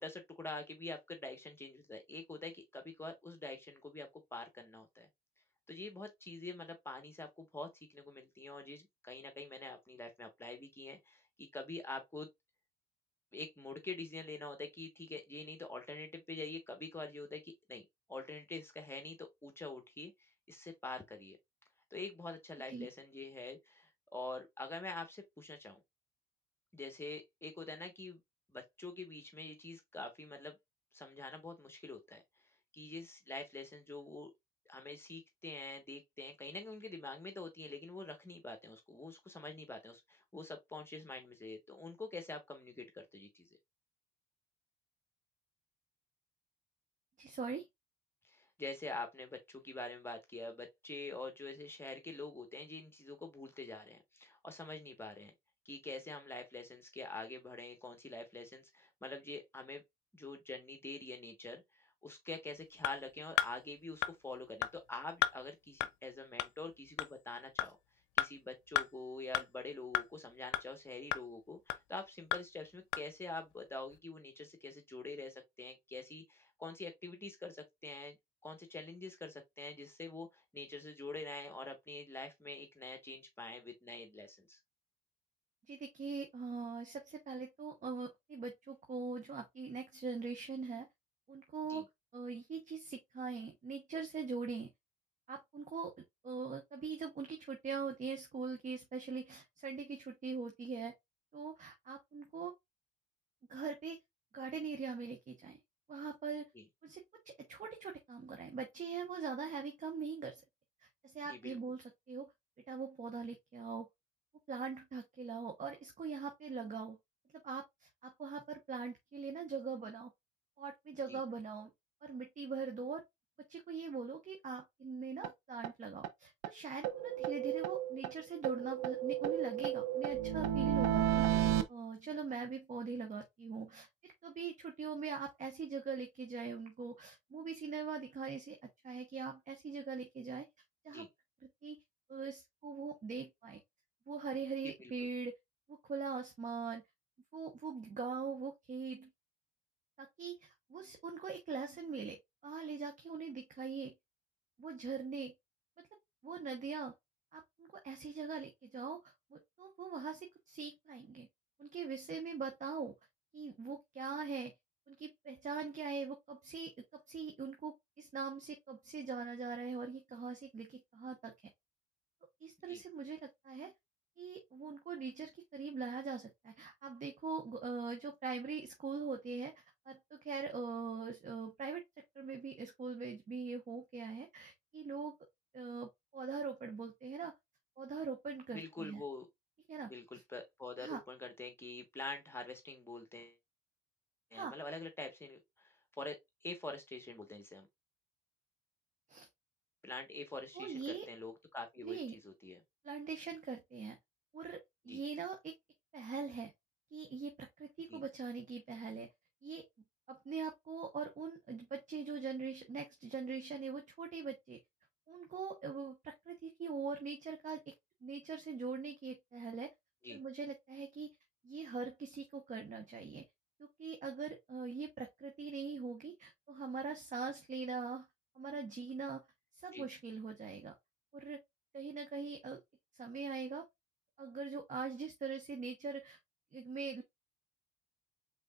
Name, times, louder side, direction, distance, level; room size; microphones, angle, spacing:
voice 1, 0.0-5.1 5.7-12.3 13.3-21.4 21.9-25.8 26.7-28.2 28.5-30.6 30.9-32.2 32.7-34.3 34.7-43.5 48.2-55.3 55.6-59.8 60.1-67.8 68.1-78.2 78.4-84.6 91.7-91.8 106.5-106.6 111.3-111.6 121.1-121.2 140.9-141.1 144.6-144.9 172.7-172.8 188.5-189.3 189.9-193.4 194.3-197.7 199.8-202.6 204.9-205.0 207.9-208.0 220.0-220.2 229.7-229.9, left 2 dB, 10° left, 1.4 m, -46 dB
voice 2, 47.2-47.6 85.7-90.9 91.3-91.8 92.1-94.7 95.3-100.9 101.3-102.5 103.5-104.0 104.3-105.6 105.9-106.5 106.8-110.4 110.8-112.3 112.7-113.9 114.5-117.0 117.3-120.1 120.6-121.7 122.0-123.0 123.4-138.6 138.8-140.5 140.8-141.1 141.4-141.8 142.1-143.6 144.1-145.3 145.7-146.8 147.3-149.1 150.0-153.9 154.6-155.3 156.2-156.9 157.3-161.3 161.6-162.9 163.3-164.5 164.9-171.3 172.4-173.7 174.2-181.8 182.1-185.1 185.5-187.3 187.8-189.0 189.7-190.2 190.8-191.0 194.3-194.5 199.1-199.3 200.5-201.1 201.8-202.2 202.8-204.0 204.3-205.5 205.9-206.5 206.9-209.1 209.4-209.7 210.1-214.6 215.1-217.7 218.0-219.7 220.1-221.1 221.4-223.3 223.6-228.1 228.3-229.2 229.5-230.7 231.1-231.4 231.7-232.6 232.9-233.7 234.2-236.2 236.5-237.0, right 5 dB, 40° right, 1.1 m, -42 dB
sound 1, 62.8-62.9 63.4-63.5 64.0-64.1 64.6-64.7 65.2-65.3 65.8-65.9 66.4-66.5 67.0-67.1 67.6-67.7 68.2-68.3 68.8-68.9 69.3-69.4 69.9-70.1 70.5-70.6 71.1-71.2 71.7-71.8 72.3-72.4 72.9-73.0, left 13 dB, 80° left, 0.6 m, -32 dB
sound 2, 125.2-125.3 125.6-125.7 126.0-126.1 126.4-126.5 126.8-128.1 128.4-131.6, right 11 dB, 90° right, 0.7 m, -33 dB
5.2 x 3.9 x 2.4 m
supercardioid pair, 80°, 19 cm